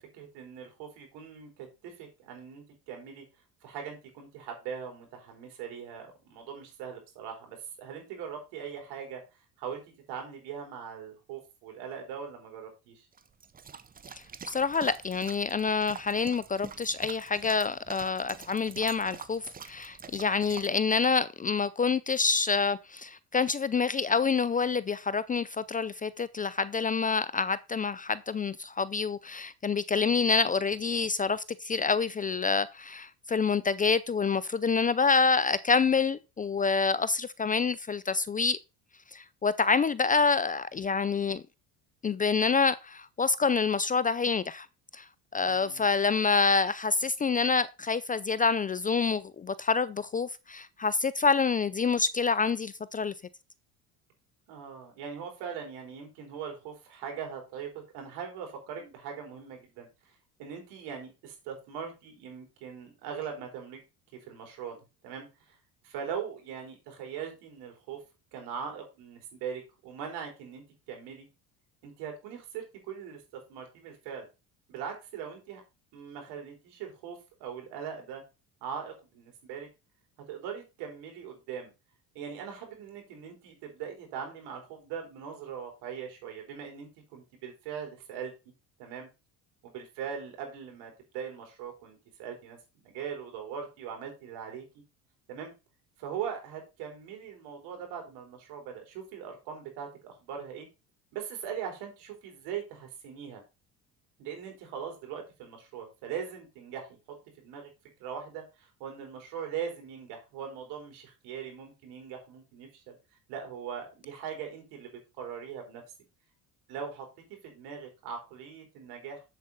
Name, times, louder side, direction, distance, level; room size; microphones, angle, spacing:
voice 1, 0.0-3.2 3.6-9.2 9.6-9.8 10.1-13.1 45.4-45.9 54.5-59.9 60.4-63.8 64.1-65.6 65.8-68.0 68.3-71.3 71.8-74.3 74.7-75.6 75.9-78.2 78.6-79.7 80.3-81.7 82.1-88.3 88.8-89.1 89.6-92.6 92.8-94.6 95.3-95.5 96.0-100.7 101.1-103.4 104.2-107.2 107.4-107.7 108.0-112.9 113.3-115.8 116.7-119.2, right 7 dB, 75° right, 4.3 m, -41 dB
sound 1, 13.2-20.7, right 6 dB, 20° right, 0.7 m, -46 dB
voice 2, 14.1-38.6 39.1-41.4 42.0-44.7 44.9-45.1 45.3-53.1, left 5 dB, 20° left, 0.4 m, -27 dB
7.6 x 7.5 x 4.1 m
supercardioid pair, 90°, 40 cm